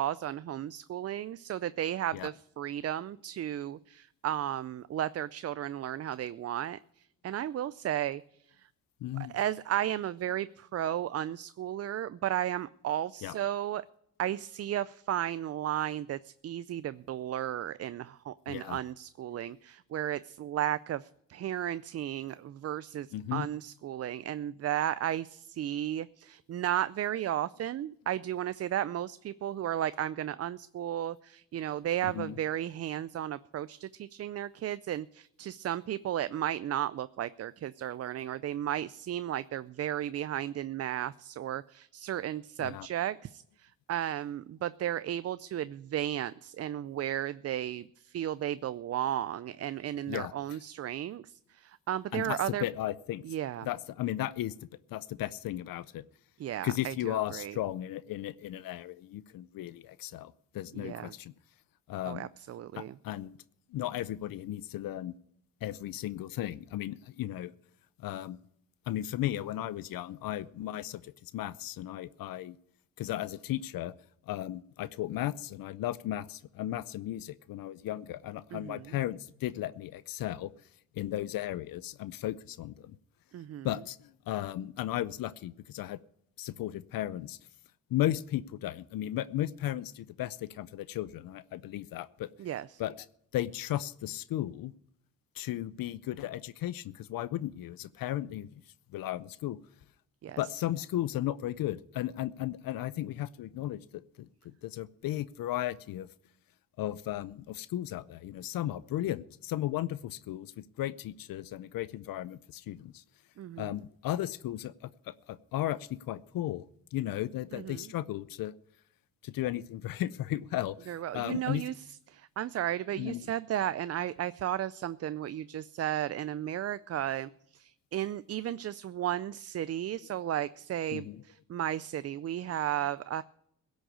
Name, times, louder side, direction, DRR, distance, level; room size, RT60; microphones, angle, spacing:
voice 1, 0.0-6.8 7.2-8.2 8.5-8.7 9.1-13.8 14.2-52.6 53.2-53.7 56.4-57.6 60.7-61.1 62.0-62.9 78.5-78.9 83.3-83.7 92.4-92.8 100.2-100.4 113.4-113.8 117.5-117.9 120.9-133.2, right 11 dB, 50° right, 16 dB, 0.4 m, -34 dB
voice 2, 9.0-9.4 13.2-13.4 18.5-18.8 23.1-23.5 32.0-32.4 42.6-42.9 50.1-50.3 52.1-53.2 53.6-54.5 54.9-56.0 56.6-61.3 61.9-62.3 62.7-63.4 63.7-65.1 65.6-67.5 68.0-68.4 68.9-72.6 73.0-73.9 74.3-80.5 80.9-83.0 83.6-86.0 86.4-87.4 87.9-92.3 92.8-93.1 93.3-94.7 95.4-98.5 98.9-99.6 100.4-106.1 106.8-113.0 113.6-116.7 116.9-118.5 119.2-121.6 122.9-123.2 130.9-131.2, left 13 dB, 85° left, 17 dB, 0.6 m, -35 dB
17.0 x 6.4 x 8.0 m, 0.71 s
cardioid pair, 110°, 34 cm